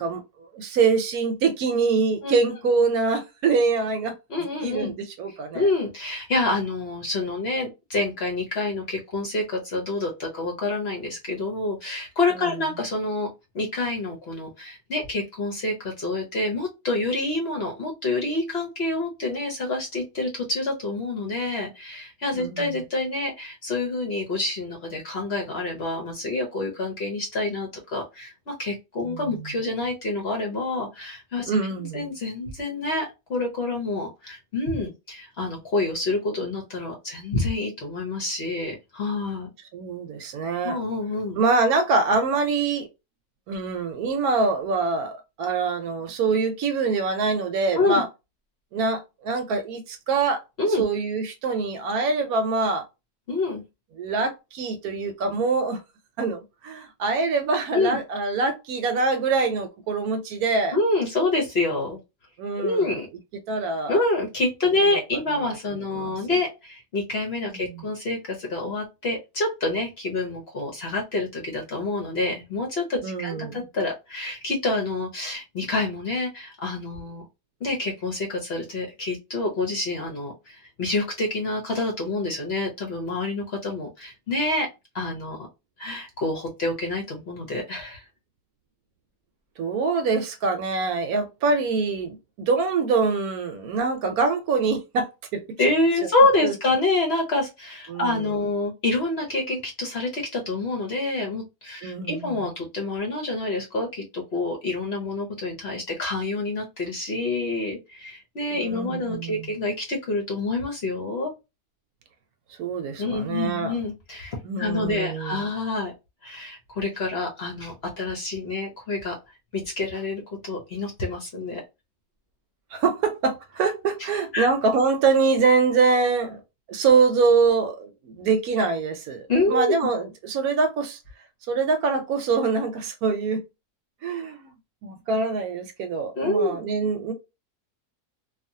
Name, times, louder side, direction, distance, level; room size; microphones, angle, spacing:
voice 1, 0.0-4.1 4.6-5.7 12.3-12.5 22.3-22.8 29.0-29.4 31.5-32.1 39.7-40.8 41.3-42.9 43.5-45.1 45.4-48.1 48.7-50.4 50.8-52.8 54.0-55.8 56.2-60.8 62.4-62.9 63.5-64.0 64.9-65.0 65.9-66.1 67.5-67.9 73.0-73.6 89.6-95.4 96.4-96.5 97.9-98.3 101.8-102.5 108.5-109.5 112.6-113.8 114.4-115.5 122.7-126.4 126.7-131.0 131.5-133.4 134.0-134.5 134.8-137.1, right 4 dB, 70° right, 1.1 m, -24 dB
voice 2, 4.3-4.9 5.5-31.6 31.9-39.5 40.6-41.4 47.7-48.0 50.6-50.8 53.3-53.6 57.7-58.0 60.7-62.0 62.6-63.1 63.9-77.2 77.6-84.7 84.9-85.5 85.8-88.0 95.6-111.3 113.0-115.9 116.2-119.2 119.5-121.6 124.3-124.5 129.3-129.8 136.2-136.6, left 2 dB, 50° left, 0.9 m, -27 dB
2.8 x 2.4 x 2.6 m
omnidirectional pair, 1.7 m